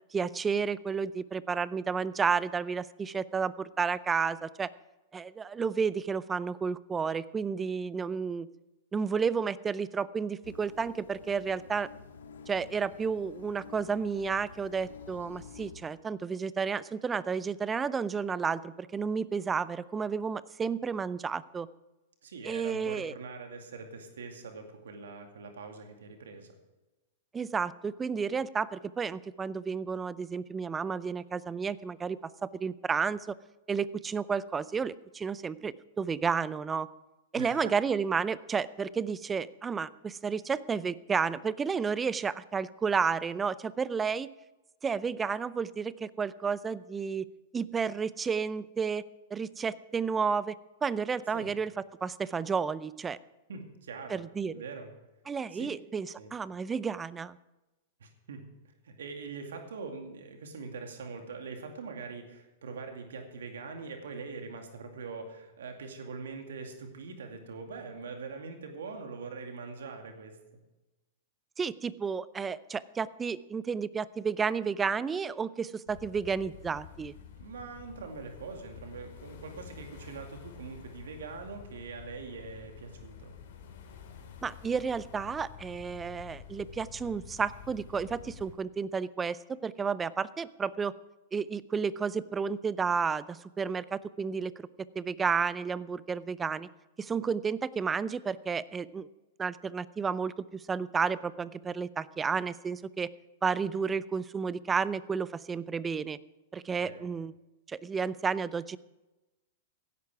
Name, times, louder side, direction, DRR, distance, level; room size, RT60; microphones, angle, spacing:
voice 1, 0.1-4.7 5.1-8.5 8.9-11.9 12.5-21.7 22.4-23.1 27.3-33.3 33.7-36.9 37.3-44.3 44.8-47.3 47.5-49.0 49.3-50.5 50.8-51.7 52.0-53.2 54.1-54.5 55.3-57.4 71.6-77.1 84.4-90.9 91.3-94.7 95.0-96.7 97.0-99.1 99.4-103.1 103.4-106.2 106.5-107.3 107.7-108.8, right 5 dB, 15° right, 18 dB, 0.5 m, -31 dB
sound 1, 10.4-15.7, left 6 dB, 90° left, 1.7 m, -49 dB
voice 2, 22.2-26.5 37.3-37.7 51.3-51.5 53.5-54.2 54.5-54.9 55.5-55.7 56.2-56.3 58.0-58.4 58.8-70.3 77.4-83.3 106.8-107.1, right 4 dB, 85° right, 4 dB, 2.2 m, -43 dB
sound 2, 75.9-88.6, left 7 dB, 65° left, 3.1 m, -49 dB
16.5 x 11.0 x 4.8 m, 1.0 s
hypercardioid pair, 125°, 0 cm